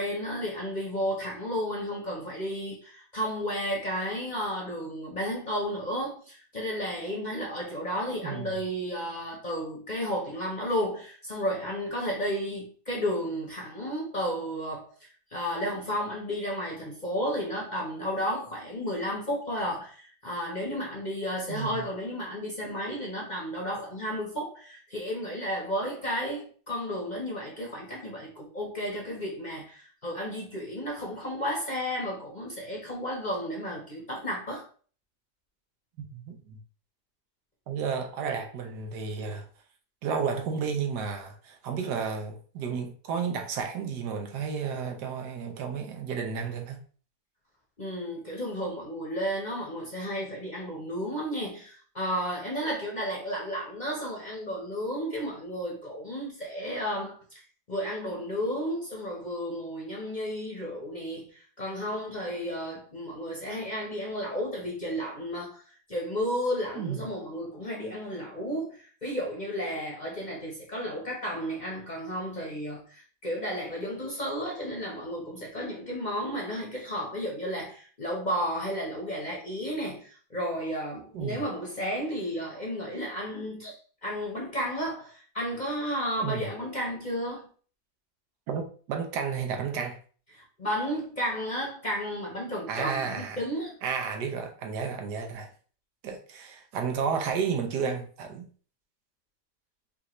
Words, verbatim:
Quen á thì anh đi vô thẳng luôn, anh hông cần phải đi thông qua cái, ơ, đường Ba Tháng Tư nữa. Cho nên là em thấy là ở chỗ đó thì anh Ừm. đi, ờ, từ cái Hồ Tuyền Lâm đó luôn, xong rồi anh có thể đi cái đường thẳng từ, ờ, Lê Hồng Phong, anh đi ra ngoài thành phố thì nó tầm đâu đó khoảng mười lăm phút thôi à. À, nếu như mà anh đi, ơ, xe hơi, Ừm. còn nếu như mà anh đi xe máy thì nó tầm đâu đó khoảng hai mươi phút. Thì em nghĩ là với cái con đường đó như vậy, cái khoảng cách như vậy cũng ô kê cho cái việc mà, ừ, anh di chuyển nó cũng không quá xa mà cũng sẽ không quá gần để mà, kiểu, tấp nập á. Ở, ơ, ở Đà Lạt mình thì, ờ, lâu rồi cũng hông đi nhưng mà hổng biết là ví dụ như có những đặc sản gì mà mình phải, ơ, cho cho mấy gia đình ăn được hả? Ừm, kiểu, thường thường mọi người lên á, mọi người sẽ hay phải đi ăn đồ nướng lắm nha. Ờ, em thấy là, kiểu, Đà Lạt lạnh lạnh á, xong rồi ăn đồ nướng cái mọi người cũng sẽ, ơ, vừa ăn đồ nướng xong rồi vừa ngồi nhâm nhi rượu nè. Còn hông thì, ờ, mọi người sẽ hay ăn đi ăn lẩu tại vì trời lạnh mà, trời mưa lạnh xong Ừm. rồi mọi người cũng hay đi ăn lẩu. Ví dụ như là ở trên này thì sẽ có lẩu cá tầm nè anh, còn hông thì, ờ, kiểu, Đà Lạt là dân tứ xứ á, cho nên là mọi người cũng sẽ có những cái món mà nó hay kết hợp, ví dụ như là lẩu bò hay là lẩu gà lá é nè. Rồi, ờ, nếu Ừm. mà buổi sáng thì, ờ, em nghĩ là anh thích ăn bánh căn á, anh có, ơ, bao giờ Ừm. ăn bánh căn chưa? Bánh bánh canh hay là bánh căn? Bánh căn á, căn mà bánh tròn tròn với À, trứng á. à, biết rồi, anh nhớ rồi, anh nhớ rồi. T anh có thấy nhưng mình chưa ăn thử.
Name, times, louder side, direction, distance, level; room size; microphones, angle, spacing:
voice 1, 0.0-34.6 47.8-57.2 57.7-83.7 84.0-87.5 90.3-93.8, equal, 35° left, 0.8 m, -33 dB
voice 2, 8.2-8.6 21.5-21.8 36.0-36.6 37.7-39.5 40.0-46.8 66.8-67.0 81.1-81.4 86.2-86.5 88.5-90.0 92.7-93.4 93.8-95.5 96.0-98.5, right 6 dB, 80° right, 1.4 m, -32 dB
5.4 x 2.6 x 3.0 m
omnidirectional pair, 1.8 m